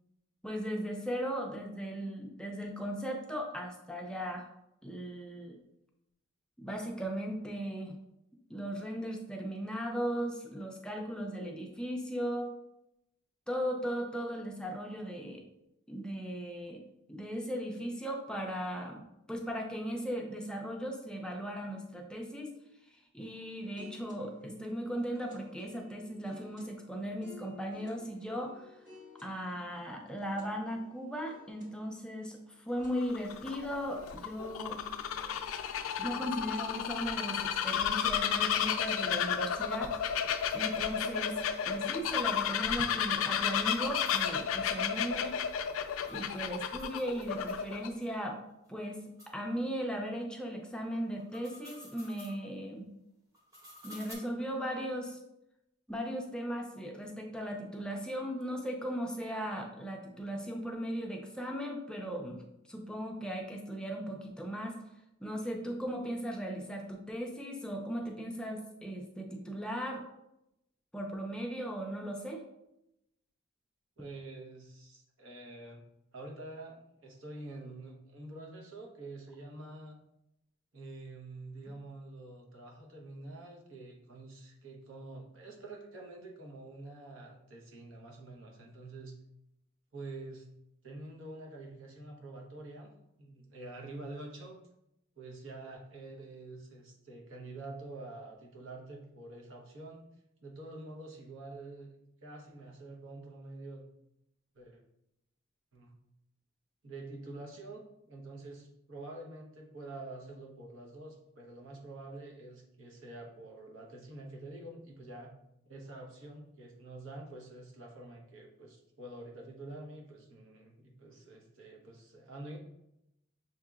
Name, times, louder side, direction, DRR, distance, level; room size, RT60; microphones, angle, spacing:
voice 1, 0.4-4.5 4.8-5.6 6.6-8.0 8.5-12.5 13.5-15.4 15.9-16.8 17.1-22.6 23.1-28.7 29.2-34.8 36.0-39.9 40.5-41.4 41.7-45.4 46.1-48.4 48.7-52.9 53.8-55.2 55.9-62.4 62.7-64.8 65.2-70.0 70.9-72.4, equal, 5° left, 1 dB, 0.4 m, -37 dB
sound 1, 23.2-36.7, left 2 dB, 40° right, 1.5 m, -57 dB
Bird vocalization bird call bird song, 32.8-47.9, left 8 dB, 90° left, 0.3 m, -32 dB
sound 2, 39.4-41.7 42.0-42.1 42.4-42.5 43.6-47.6 48.0-48.1 48.7-48.8 49.2-49.3 51.0-52.4 53.3-54.1, left 1 dB, 15° right, 0.9 m, -55 dB
voice 2, 74.0-75.8 76.1-80.0 80.7-89.1 89.9-90.5 90.8-92.9 93.2-94.6 95.2-100.0 100.4-101.9 102.2-103.9 104.5-104.8 105.7-105.9 106.8-115.3 115.7-122.6, right 2 dB, 70° right, 0 dB, 0.9 m, -47 dB
6.2 x 2.8 x 2.4 m, 0.85 s
head